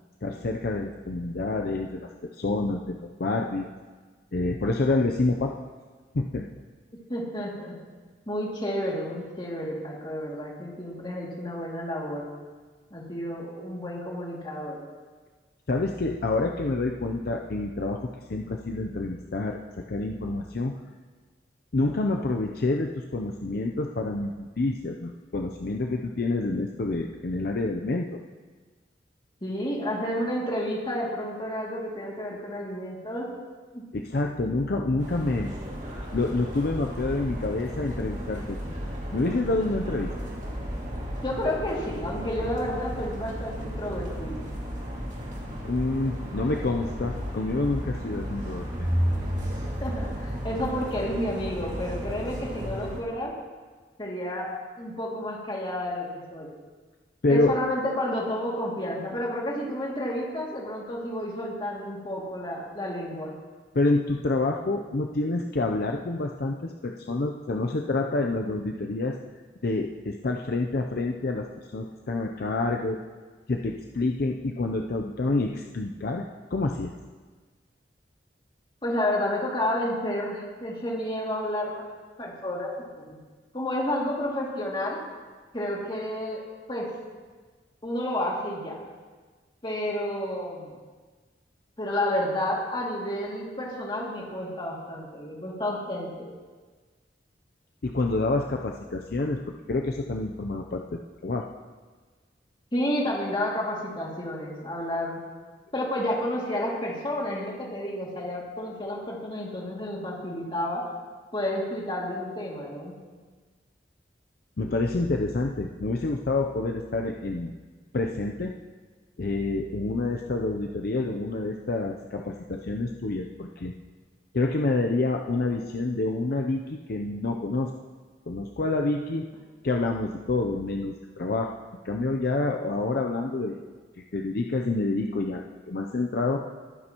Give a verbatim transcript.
estar cerca de las comunidades, de las personas, de los barrios. Eh, por eso era el vecino Paco. Muy chévere, muy chévere, Paco, de verdad que siempre has hecho una buena labor. Has sido un buen comunicador. Sabes que ahora que me doy cuenta, el trabajo que siempre ha sido entrevistar, sacar información, nunca me aproveché de tus conocimientos para mis noticias, el conocimiento que tú tienes en esto de, en el área de alimentos. Sí, hacer una entrevista de pronto en algo que tenga que ver con alimentos. Exacto, nunca, nunca me... Lo, lo tuve mapeado en mi cabeza entrevistarte. ¿Me hubieses dado una entrevista? Yo creo que sí, aunque yo la verdad soy bastante introvertido. Mm, no me consta, conmigo nunca he sido introvertido. Eso porque eres mi amigo, pero créeme que si no lo fuera, sería un poco más callada de lo que soy. Pero... es solamente cuando tomo confianza, pero creo que si tú me entrevistas, de pronto sí voy soltando un poco la, la lengua. Pero en tu trabajo no tienes que hablar con bastantes personas, o sea, no se trata en las auditorías de estar frente a frente a las personas que están a cargo, que te expliquen, y cuando te auditaban explicar, ¿cómo hacías? Pues la verdad me tocaba vencer ese miedo a hablar con personas. Como es algo profesional, creo que pues uno lo hace ya, pero, pero la verdad a nivel personal me cuesta bastante, me cuesta bastante. Y cuando dabas capacitaciones, porque creo que eso también formaba parte de tu trabajo. Sí, también daba capacitaciones, hablar, pero pues ya conocía a las personas, es lo que te digo, o sea, ya conocía a las personas, entonces se me facilitaba poder explicarles un tema, ¿no? Me parece interesante, me hubiese gustado poder estar en, presente eh, en una de estas auditorías, en una de estas capacitaciones tuyas, porque creo que me daría una visión de una Vicky que no conozco. Conozco a la Vicky que hablamos de todo, menos de trabajo. En cambio, ya ahora hablando de que te dedicas y me dedico ya, que más centrado,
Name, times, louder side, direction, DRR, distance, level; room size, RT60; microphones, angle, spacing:
voice 1, 0.2-2.1 2.4-3.7 4.3-5.6 6.1-6.5 15.7-20.7 21.7-28.2 33.9-35.5 36.1-38.6 39.1-40.1 45.6-48.7 57.2-57.6 63.7-69.2 69.6-73.0 73.5-76.3 76.5-76.9 97.8-99.4 99.7-101.5 114.6-117.5 117.9-118.5 119.2-123.7 124.3-127.7 128.3-129.3 129.6-131.5 131.8-133.6 134.1-136.4, left 2 dB, 60° left, 2 dB, 0.6 m, -28 dB
voice 2, 7.1-7.7 8.3-12.2 12.9-14.8 29.4-33.3 33.7-33.9 41.2-44.4 49.8-53.3 54.0-54.5 54.8-56.5 57.3-63.3 78.8-83.2 83.5-85.0 85.5-86.4 86.7-86.9 87.8-88.8 89.6-90.7 91.8-96.3 102.7-105.2 105.7-110.8 111.3-113.0, left 1 dB, 25° left, -3 dB, 2.4 m, -31 dB
sound 1, 35.0-53.0, equal, 45° right, 2.3 m, -33 dB
21.0 x 9.7 x 3.0 m, 1.4 s
head